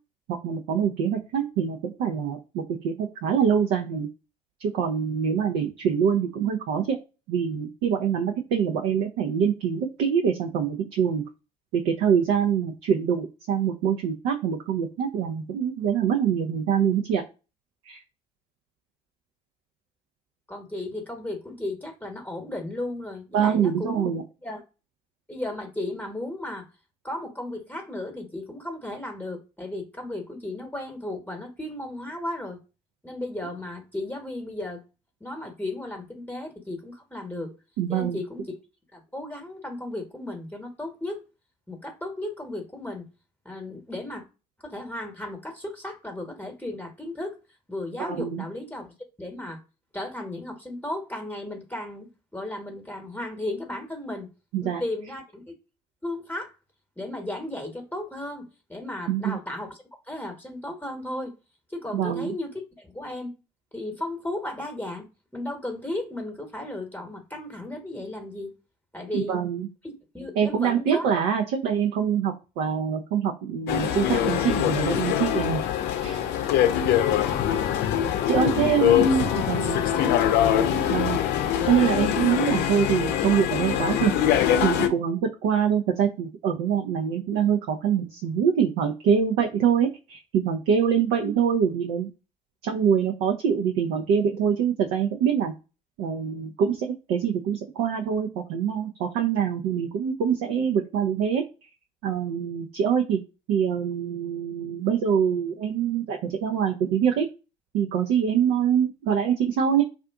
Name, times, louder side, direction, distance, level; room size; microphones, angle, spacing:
voice 1, 0.3-4.1 4.6-7.0 7.3-11.2 11.7-17.2 17.8-18.0 23.3-24.2 37.8-38.2 48.0-48.5 54.5-54.8 59.1-59.4 61.9-62.3 69.1-69.7 70.4-75.6 76.0-76.2 78.3-79.8 80.9-81.2 81.6-84.1 84.6-92.1 92.6-95.5 96.0-101.4 102.0-103.2 103.5-107.3 107.7-109.8, right 7 dB, 70° right, 0.5 m, -24 dB
voice 2, 20.5-24.1 24.4-24.6 25.3-26.7 27.0-32.6 33.0-34.8 35.2-37.5 37.9-38.5 38.9-41.2 41.7-43.1 43.4-44.2 44.6-47.4 47.7-49.6 49.9-54.3 54.6-55.5 56.0-56.5 57.0-59.8 60.1-61.3 61.7-63.3 63.7-65.1 65.3-68.5 68.9-69.4 69.8-71.1 78.4-79.2, left 1 dB, 10° left, 1.0 m, -35 dB
sound 1, 73.7-84.9, left 10 dB, 60° left, 0.6 m, -23 dB
2.5 x 2.5 x 3.5 m
hypercardioid pair, 50°, 19 cm